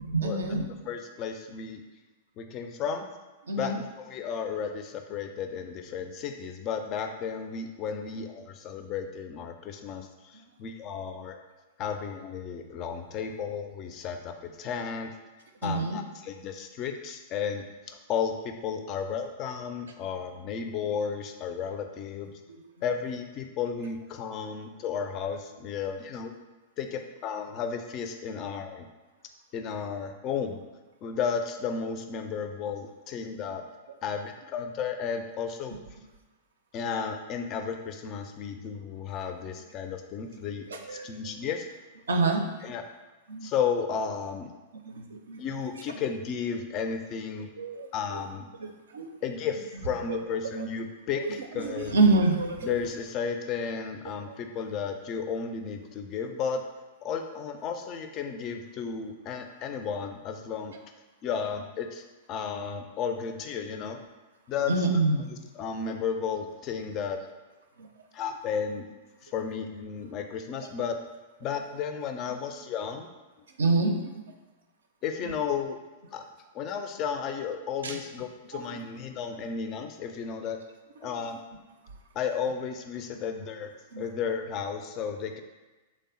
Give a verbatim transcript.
Well, at the first place we we came from. Back Mm-hmm. now we are already separated in different cities, but back then we when we are celebrating our Christmas, we are having a long table. We set up a tent um, Mm-hmm. outside the streets, and all people are welcome. Our neighbors, our relatives, every people who come to our house will, you know, take a um, have a feast in our in our home. That's the most memorable thing that I've encountered. And also, uh, in every Christmas, we do have this kind of things, the exchange gift. Uh-huh. Yeah. So, um, you you can give anything, um, a gift from the person you pick, because Mm-hmm. there's a certain um, people that you only need to give, but al um, also you can give to a anyone as long, yeah, it's uh, all good to you, you know. That's the Mm-hmm. most um, memorable thing that happened for me in my Christmas. But back then when I was young, Mm-hmm. if you know, uh, when I was young, I always go to my ninong and ninangs, if you know that. Um, I always visited their their house so they can.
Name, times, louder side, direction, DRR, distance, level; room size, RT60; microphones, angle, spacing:
voice 1, 0.0-0.7 3.4-3.8 10.3-10.4 15.6-16.0 22.5-22.6 40.3-40.4 40.7-41.3 42.1-42.4 43.3-43.5 44.9-45.4 47.6-48.2 48.6-49.1 50.1-50.2 50.6-50.7 51.2-52.7 54.3-54.4 64.7-65.3 67.8-67.9 72.3-72.4 73.6-74.1 75.2-75.3 77.8-78.0 78.5-78.8 81.0-81.1 83.1-83.2 83.9-84.1, right 3 dB, 70° right, 3 dB, 0.4 m, -27 dB
voice 2, 0.8-1.8 2.4-3.1 3.6-11.4 11.8-15.1 15.6-22.3 22.8-26.3 26.8-28.9 29.5-30.6 31.0-33.6 34.0-35.8 36.7-41.7 42.6-42.8 43.4-44.5 45.4-47.5 47.9-48.5 49.2-52.0 52.6-56.6 57.0-60.8 61.2-64.0 64.5-64.7 65.6-67.2 68.1-68.9 69.2-71.0 71.4-73.1 75.0-75.8 76.1-76.3 76.5-80.6 81.0-81.4 82.1-85.4, left 6 dB, 35° left, 5 dB, 0.3 m, -33 dB
3.3 x 2.0 x 3.8 m, 1.2 s
figure-of-eight pair, 100°, 0 cm